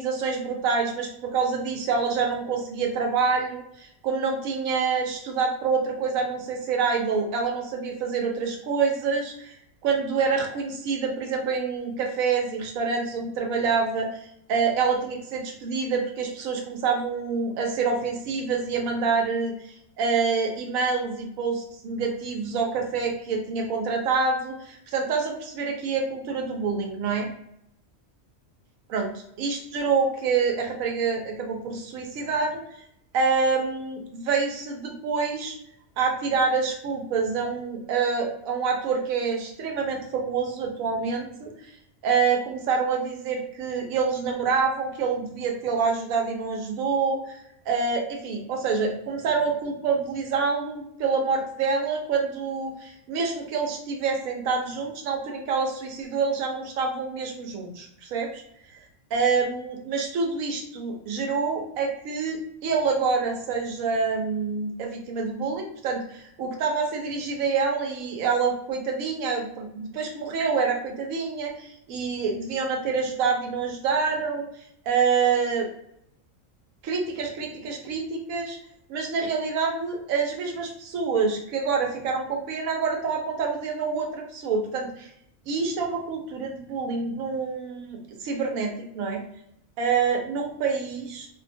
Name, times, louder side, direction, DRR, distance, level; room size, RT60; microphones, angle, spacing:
voice 1, 0.0-9.5 9.8-19.5 20.0-27.3 28.9-29.1 29.4-32.6 33.1-35.6 36.0-41.5 42.0-47.4 47.7-58.4 59.1-74.4 74.9-75.7 76.8-78.6 78.9-85.1 85.5-89.2 89.8-91.3, right 5 dB, 85° right, 2 dB, 1.1 m, -27 dB
2.7 x 2.2 x 2.5 m, 0.75 s
omnidirectional pair, 1.4 m